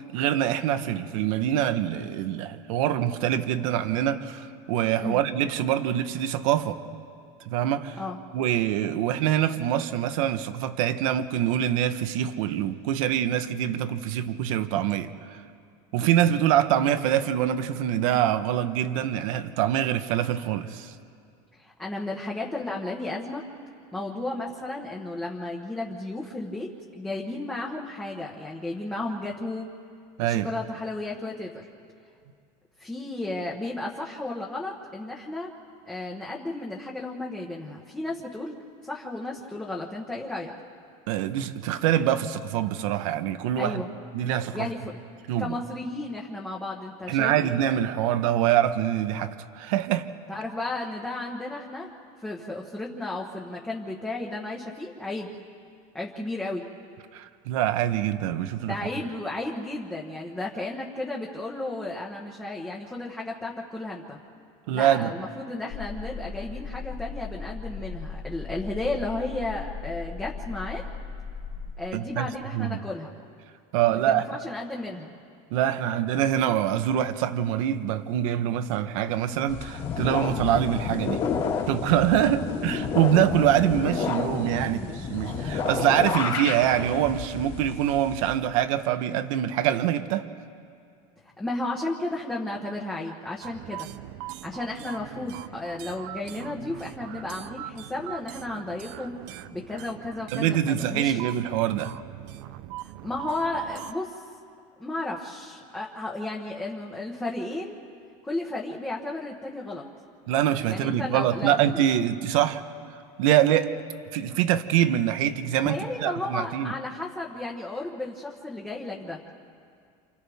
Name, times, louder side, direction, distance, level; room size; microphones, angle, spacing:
voice 1, 0.1-6.8 7.5-8.0 8.3-15.4 15.9-20.9 30.2-30.5 41.1-43.8 44.1-44.7 45.3-45.6 47.1-50.1 57.1-58.8 64.7-65.1 71.9-72.3 72.5-72.8 73.7-74.3 75.5-81.2 81.7-90.3 100.3-101.9 110.3-112.6 113.2-113.8 114.1-116.7, right 11 dB, 80° right, 1.1 m, -25 dB
voice 2, 21.5-23.4 23.9-29.7 30.2-31.7 32.8-35.5 35.9-38.5 38.8-40.5 43.6-43.9 44.5-44.9 45.4-47.5 50.3-51.9 52.2-55.3 55.9-56.6 58.7-64.2 64.7-70.8 71.8-73.1 74.1-75.1 84.5-85.1 91.4-93.9 94.4-99.1 99.5-101.2 102.8-104.1 104.8-107.8 108.2-109.8 110.6-111.8 115.6-119.2, left 2 dB, 5° left, 1.2 m, -33 dB
sound 1, 65.7-71.7, left 5 dB, 55° left, 2.3 m, -37 dB
sound 2, 79.5-88.3, left 6 dB, 30° left, 1.9 m, -30 dB
sound 3, 93.4-103.9, right 14 dB, 55° right, 0.6 m, -41 dB
29.0 x 29.0 x 3.6 m
cardioid pair, 175°, 17 cm